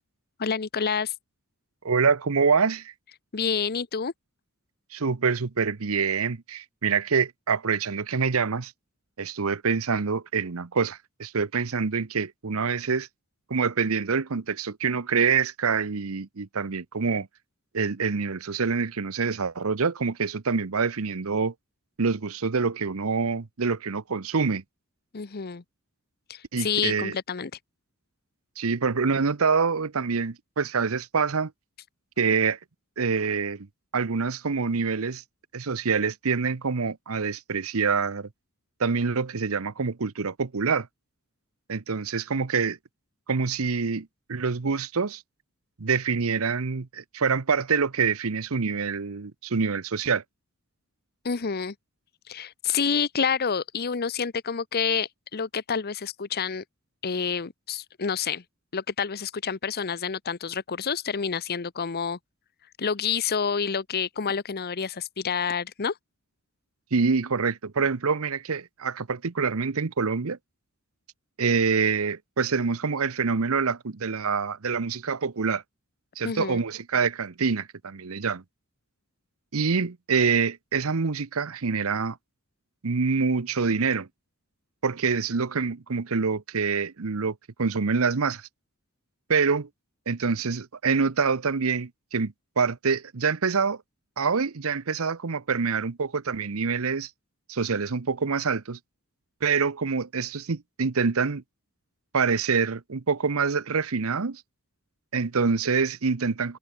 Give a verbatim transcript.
Hola Nicolás, Hola, ¿cómo vas? bien, ¿y tú? Súper, súper bien. Mira que aprovechando que me llamas, estuve pensando en una cosa. Estuve pensando en que uno a veces, como dependiendo del contexto que uno crezca y, y también como el, el nivel social en el que uno se desarrolla, como que eso también va definiendo los gustos de lo que uno, de lo que uno consume. Ujú. Y Sí, que, completamente. sí, por ejemplo, ¿no has notado también, pues que a veces pasa que eh, algunas como niveles sociales tienden como a despreciar también lo que se llama como cultura popular? Entonces, como que, como si los gustos definieran, eh, fueran parte de lo que define su nivel, su nivel social. Ujú. Sí, claro, y uno siente como que lo que tal vez escuchan, eh, s- no sé, lo que tal vez escuchan personas de no tantos recursos termina siendo como lo guiso y lo que, como a lo que no deberías aspirar, ¿no? Sí, correcto. Por ejemplo, mira que acá particularmente en Colombia, eh, pues tenemos como el fenómeno de la, cu- de la, de la música popular, ¿cierto? O Ujú. música de cantina, que también le llaman. Y eh, esa música genera mucho dinero, porque es lo que, como que lo que, lo que consumen las masas. Pero entonces he notado también que en parte, ya ha empezado, a hoy ya ha empezado como a permear un poco también niveles sociales un poco más altos, pero como estos in- intentan parecer un poco más refinados, entonces intentan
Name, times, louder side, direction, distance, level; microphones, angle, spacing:
voice 1, 0.4-1.1 3.3-4.1 25.1-25.6 26.3-27.5 51.2-51.7 52.3-56.6 57.0-58.4 58.7-62.2 62.8-66.0 76.2-76.6, left 6 dB, 45° left, 0.8 m, -28 dB
voice 2, 1.8-2.9 4.9-8.7 9.2-13.1 13.5-17.3 17.7-21.5 22.0-24.6 26.5-27.1 28.6-31.5 32.2-32.6 33.0-33.7 33.9-35.2 35.5-38.3 38.8-40.9 41.7-42.8 43.3-45.2 45.8-50.2 66.9-70.4 71.4-75.6 76.2-78.4 79.5-82.2 82.8-84.1 84.8-88.4 89.3-89.7 90.1-93.8 94.2-97.1 97.5-98.8 99.4-101.4 102.1-104.4 105.1-106.6, right 5 dB, 70° right, 0.8 m, -26 dB
head